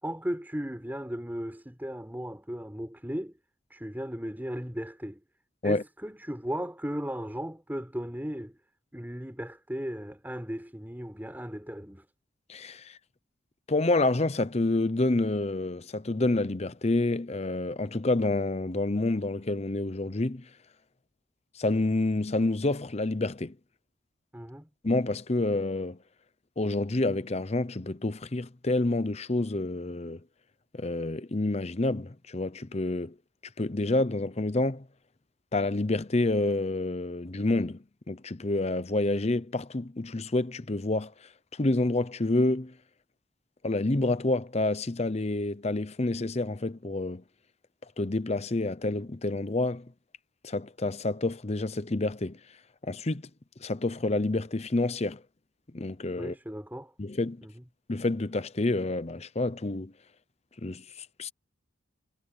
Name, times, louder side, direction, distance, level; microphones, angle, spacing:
voice 1, 0.0-3.4 3.7-5.2 5.6-8.6 8.9-12.0 24.3-24.7 56.2-56.9 57.4-57.6, equal, 10° right, 4.2 m, -36 dB
voice 2, 12.5-13.0 13.7-20.5 21.5-23.6 24.8-26.0 26.6-30.2 30.7-33.2 33.6-34.9 35.5-42.8 43.6-47.2 48.0-49.9 50.4-52.4 52.8-53.3 53.6-55.2 55.7-56.3 57.0-57.4 57.9-59.9 60.6-61.3, left 2 dB, 35° left, 0.8 m, -28 dB
head